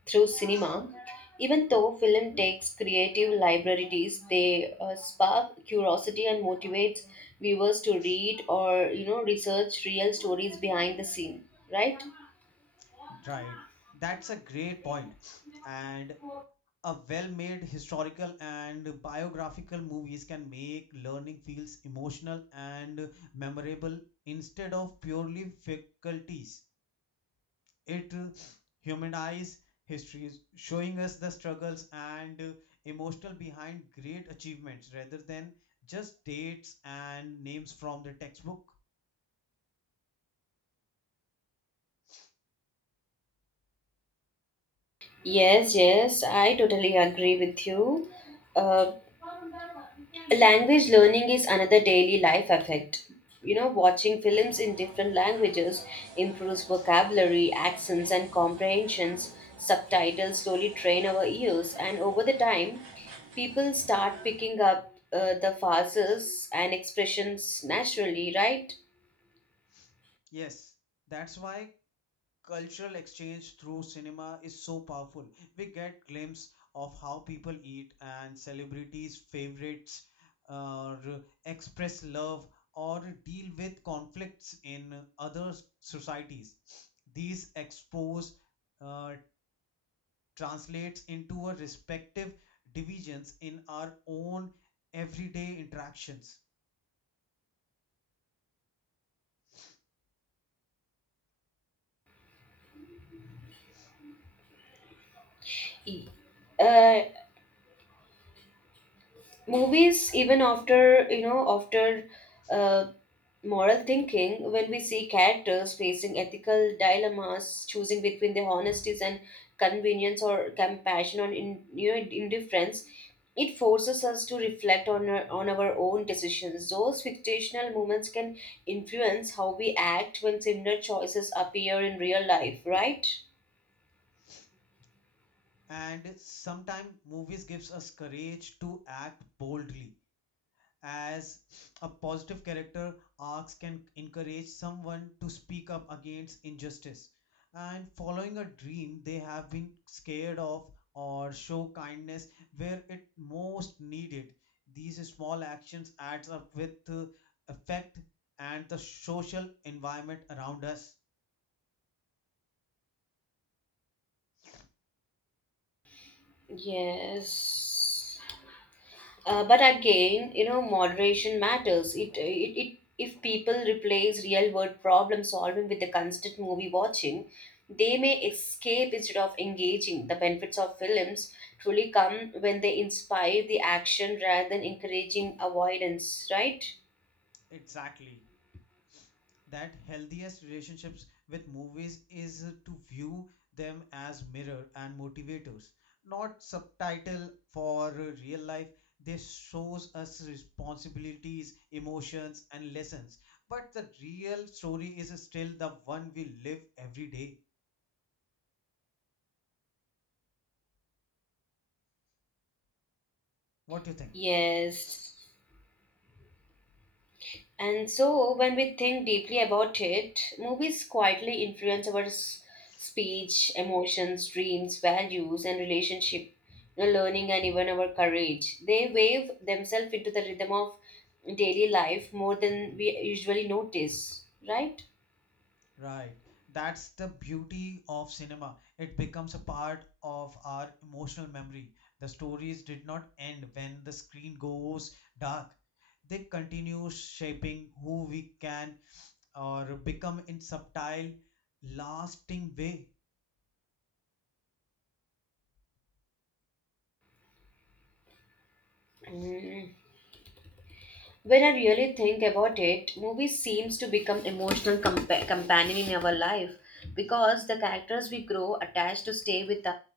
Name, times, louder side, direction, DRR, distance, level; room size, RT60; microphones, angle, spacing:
voice 1, 0.1-11.4 11.7-12.3 13.0-13.2 16.2-16.4 45.2-49.0 49.2-53.0 53.4-64.8 65.1-68.6 102.8-102.9 103.1-103.2 104.0-104.1 105.4-106.0 106.6-107.2 109.5-112.9 113.4-123.1 123.4-133.2 166.0-166.1 166.5-168.6 168.9-172.7 173.0-186.7 214.1-215.1 217.2-226.2 226.8-231.0 231.2-234.7 259.0-259.7 260.7-269.7, left 2 dB, 5° left, 4 dB, 0.7 m, -27 dB
voice 2, 13.1-13.6 13.9-16.1 16.8-26.6 27.9-28.6 28.8-29.6 29.9-32.5 32.8-35.5 35.9-38.5 42.1-42.3 56.7-56.8 69.7-69.9 70.3-70.7 71.1-71.7 72.4-81.2 81.4-82.5 82.7-86.9 87.1-88.3 88.8-89.2 90.4-94.5 94.9-96.4 99.5-99.7 103.7-103.9 112.4-112.5 134.2-134.5 135.7-139.1 139.4-139.9 140.8-147.1 147.5-150.6 150.9-154.3 154.7-157.1 157.7-157.8 158.4-160.9 164.4-164.6 187.5-188.2 188.9-189.1 189.5-193.2 193.5-195.7 196.0-198.7 199.0-207.3 213.7-214.1 214.8-215.0 222.7-222.9 235.8-236.1 236.5-245.4 245.8-251.1 251.6-252.8 259.2-259.3, left 7 dB, 70° left, 9 dB, 0.8 m, -40 dB
sound 1, 54.3-64.5, right 4 dB, 80° right, 1.4 m, -48 dB
4.3 x 3.8 x 3.2 m, 0.31 s
wide cardioid pair, 160°, 44 cm